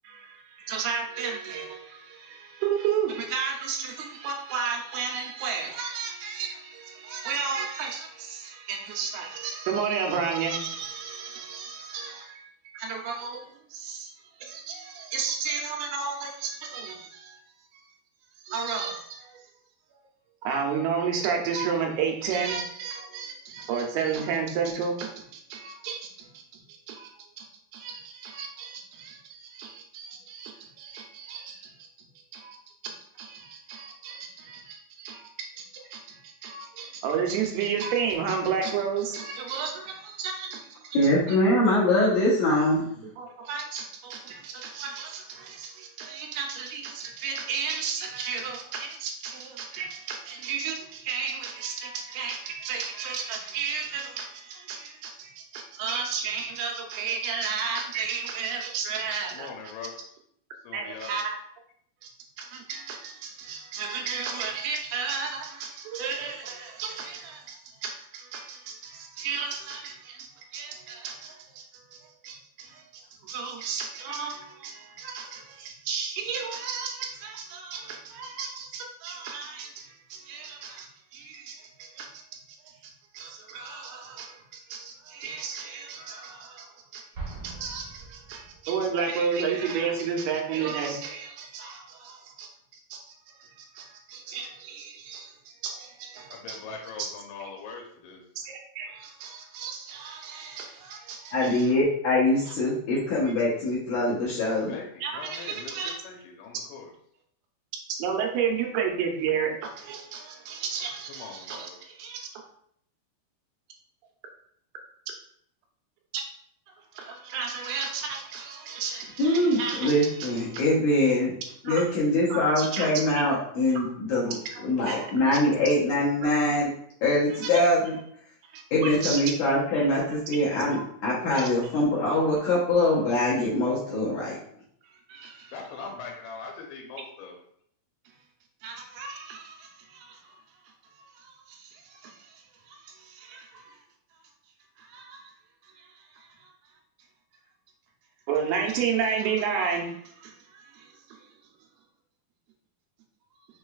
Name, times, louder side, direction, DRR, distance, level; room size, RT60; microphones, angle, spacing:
voice 1, 0.1-14.1 14.4-17.4 18.5-19.4 20.4-27.1 27.4-27.5 27.7-31.6 32.3-32.6 32.8-41.4 43.2-59.5 60.7-61.4 62.0-62.1 62.4-82.1 83.1-92.5 92.9-93.0 93.4-95.3 95.6-96.6 98.5-101.7 105.0-106.0 108.0-111.7 112.0-112.1 117.0-120.6 121.7-121.8 122.3-122.9 124.5-125.1 126.2-126.3 127.4-127.5 128.5-129.2 129.8-129.9 130.7-130.8 131.3-131.5 135.1-135.5 138.6-140.4 141.0-142.3 142.7-143.8 144.8-145.3 145.7-145.9 146.2-146.5 148.3-151.2, right 6 dB, 90° right, 2 dB, 2.6 m, -33 dB
voice 2, 40.9-43.1 101.3-104.8 119.2-121.4 121.6-124.4 124.6-126.7 127.0-128.0 128.7-134.4, left 1 dB, 75° left, -6 dB, 1.9 m, -23 dB
voice 3, 59.3-59.9 60.6-61.2 96.3-98.2 104.7-106.9 111.1-111.8 135.5-137.4, left 5 dB, 90° left, 0 dB, 2.7 m, -41 dB
Explosion, 87.1-88.9, right 3 dB, 75° right, 1.1 m, -41 dB
5.9 x 3.1 x 2.3 m, 0.67 s
omnidirectional pair, 4.4 m